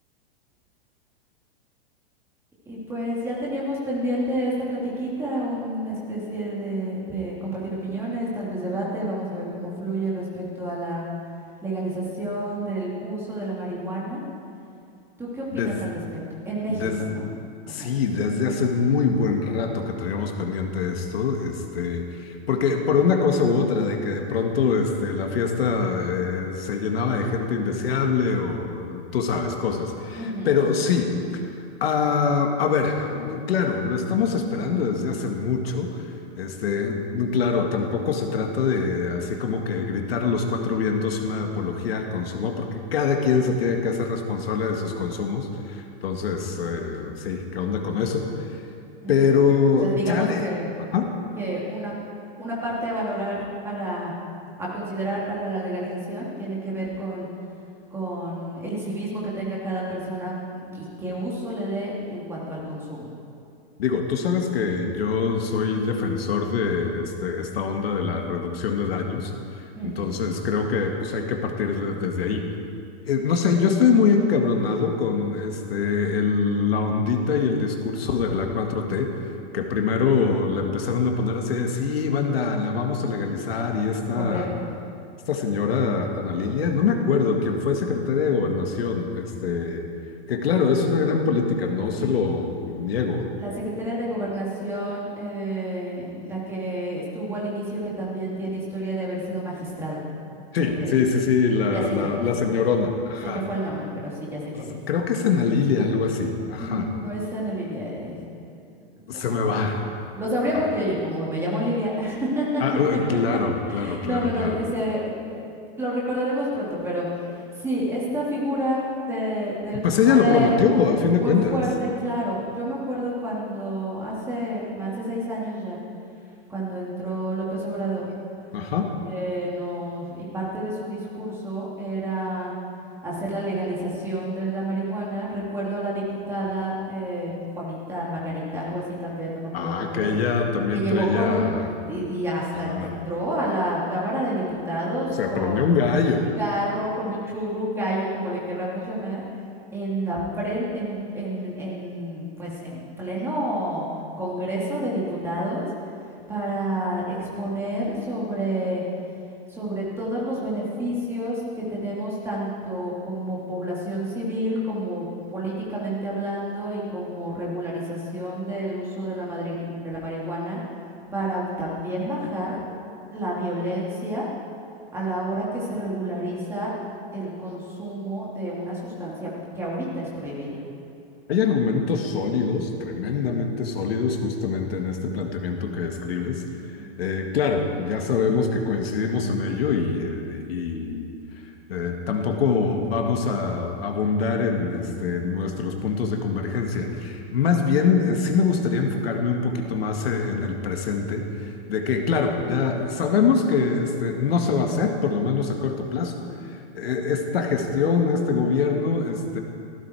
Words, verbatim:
Y pues ya teníamos pendiente esta platiquita, una especie de, de compartir opiniones, tal vez debate, vamos a ver cómo fluye respecto a la legalización del uso de la marihuana. ¿Tú qué opinas al Des- respecto? En México, des- ¿no? sí, desde hace muy buen rato que teníamos pendiente esto, este, porque por una cosa u otra, de que de pronto este, la fiesta eh, se llenaba de gente indeseable o tú sabes, cosas. Ujú. Pero sí, ah, a ver, claro, lo estamos esperando desde hace mucho. Este, claro, tampoco se trata de así como que gritar a los cuatro vientos una apología al consumo, porque cada quien se tiene que hacer responsable de sus consumos. Entonces, eh, sí, ¿qué onda con eso? O sea, Pero, digamos chale, que, ajá. que una, una parte a valorar para, a considerar para la legalización tiene que ver con, con el civismo que tenga cada persona y qué uso le dé en cuanto al consumo. Digo, tú sabes que yo soy defensor de este, esta onda de la reducción de daños, Ujú. entonces creo que pues, hay que partir de- desde ahí. Eh, no sé, yo estoy muy encabronado con este, el- la ondita y el discurso de la cuatro T, que primero le empezaron a poner así, de, sí, banda, la vamos a legalizar, y Correcto. esta, esta señora Ana Lilia, no me acuerdo quién fue secretaria de Gobernación, este, que claro, es una gran política, no se lo niego. La secretaria de Gobernación, eh, la que estuvo al inicio, que también tiene historia de haber sido magistrada, Sí, sí, sí, sí, ya la, sé, la, la señorona, se me fue el ajá. nombre, pero sí, ya sé quién es. Creo que es Ana Lilia, algo así, ajá. No es Ana Lilia, es- Se me va. lo sabré porque como me llamo Lilia. Ah, uy, claro, claro, No, no, claro, no, claro. ese, lo recordaremos pronto, pero sí, esta figura de- del Pues ella lo poder prometió, a fin de muy cuentas. fuerte, claro. Yo me acuerdo cuando hace más de seis años ya, cuando entró López Obrador, Ajá. eh, nos, y parte de su discurso era hacer la legalización de la marihuana. Recuerdo a la diputada eh, Juanita, Margarita, algo así también, no me acuerdo el Ah, que nombre, ella que también llegó con, traía. y, y hasta Ajá. entró a la Cámara de Diputados Se prendió un con un gallo. cigarro, con un churro, un gallo, como le queramos llamar, en la pre- en, en, en, pues en pleno Congreso de Diputados para exponer sobre, sobre todos los beneficios que tenemos tanto como población civil, como políticamente hablando y como regularización del uso de la, madri- de la marihuana para también bajar la violencia a la hora que se regulariza el consumo de una sustancia que ahorita es prohibida. Hay argumentos sólidos, tremendamente sólidos, justamente en este planteamiento que describes. Eh, claro, ya sabemos que coincidimos en ello y, eh, y, eh, tampoco vamos a abundar en este, nuestros puntos de convergencia. Más bien, eh, sí me gustaría enfocarme un poquito más eh, en el presente, de que, claro, ya sabemos que este, no se va a hacer, por lo menos a corto plazo. Eh, esta gestión, este gobierno, este,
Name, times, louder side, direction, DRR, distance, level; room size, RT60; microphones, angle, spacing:
voice 1, 2.6-11.1 11.6-14.2 15.2-15.9 16.4-17.3 17.6-17.9 30.1-30.6 49.0-49.4 49.8-50.7 51.4-52.0 52.4-54.1 54.6-57.3 57.9-63.1 69.7-70.2 84.1-84.8 92.0-92.2 93.4-100.1 100.6-100.9 101.7-102.2 103.2-104.7 106.6-108.2 109.1-109.5 110.2-112.6 113.7-115.0 115.3-115.4 115.7-120.6 121.1-125.8 126.5-128.1 129.0-132.5 133.0-140.1 140.7-145.6 146.4-149.2 149.7-153.8 154.2-155.7 156.3-158.8 159.5-170.6 171.1-172.8 173.1-174.3 174.9-176.7 177.1-180.6 186.8-186.9, right 1 dB, 10° right, -6 dB, 3.3 m, -29 dB
voice 2, 16.7-17.0 17.7-31.4 31.8-42.7 42.9-48.6 49.1-50.5 50.9-51.1 63.8-72.5 73.1-79.1 79.5-84.5 85.3-89.8 90.3-93.3 100.5-103.4 104.5-106.9 109.1-109.8 112.6-114.6 119.8-121.6 128.5-129.0 139.5-141.7 142.5-143.0 145.2-146.3 181.3-186.4 186.7-191.1 191.7-209.4, left 5 dB, 70° left, 3 dB, 2.0 m, -24 dB
18.0 x 15.5 x 4.8 m, 2.5 s
hypercardioid pair, 155°, 32 cm